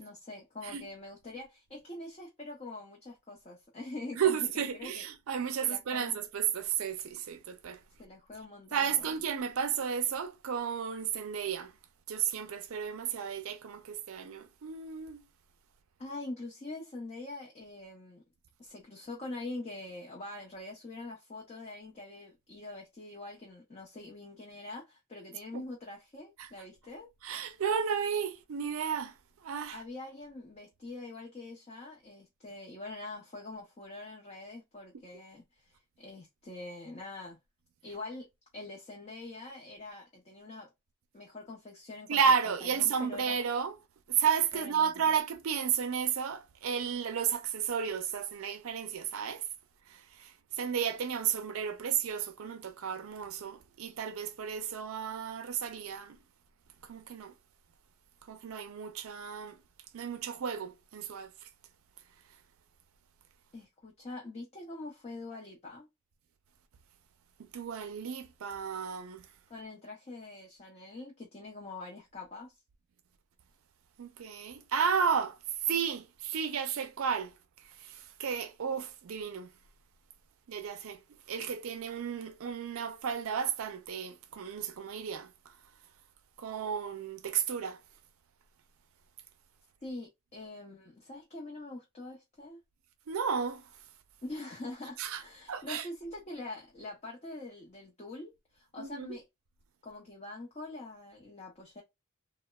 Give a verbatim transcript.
No sé, como que me gustaría, es que en ella espero como muchas cosas. Como sí, que hay muchas esperanzas puestas, sí, sí, sí, total. Se la juega un montón. ¿Sabes con quién me pasó eso? Con Zendaya. Yo siempre espero demasiado de ella y como que este año... Mmm. Ah, inclusive Zendaya eh, se cruzó con alguien que, bah, en realidad subieron la foto de alguien que había ido vestido igual, que no sé bien quién era, pero que tenía el mismo traje, ¿la viste? No, no vi, ni idea. Ah. Había alguien vestida igual que ella, este, y bueno, nada, fue como furor en redes porque, este, nada, igual el de Zendaya era, tenía una mejor confección. En claro, y el sombrero, pero... ¿sabes qué es lo otro ahora que pienso en eso? El, los accesorios hacen la diferencia, ¿sabes? Zendaya tenía un sombrero precioso con un tocado hermoso, y tal vez por eso a Rosalía, como que no. Como que no hay mucha, no hay mucho juego en su outfit. Escucha, ¿viste cómo fue Dua Lipa? Dua Lipa... Con el traje de Chanel, que tiene como varias capas. Ok. ¡Ah! Sí, sí, ya sé cuál. Que, uff, divino. Ya, ya sé. El que tiene un, una falda bastante, como, no sé cómo diría, con textura. Sí, eh, ¿sabes qué? A mí no me gustó este. No. No sé, siento que la, la parte del, del tul, o sea, uh-huh. me como que banco la, la pollera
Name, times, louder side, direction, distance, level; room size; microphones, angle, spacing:
voice 1, 0.0-5.0 5.6-6.2 8.0-9.1 16.0-18.2 18.6-27.1 29.7-37.4 37.8-38.3 38.5-40.7 41.1-43.4 44.5-45.1 63.5-65.9 69.5-72.5 89.8-92.6 94.2-99.2 99.8-101.8, left 2 dB, 30° left, 0.5 m, -44 dB
voice 2, 4.2-7.8 8.7-11.7 12.1-15.2 25.5-25.6 26.4-26.5 27.2-29.1 29.4-29.8 42.1-43.7 44.1-49.5 49.9-56.2 56.8-57.3 58.3-59.6 59.9-61.5 67.4-69.3 74.0-75.4 75.6-77.4 77.6-79.5 80.5-81.0 81.3-85.5 86.4-87.8 93.1-93.7 95.0-95.2 95.5-95.9 98.8-99.2, right 7 dB, 80° right, 0.4 m, -33 dB
2.8 x 2.0 x 2.2 m
head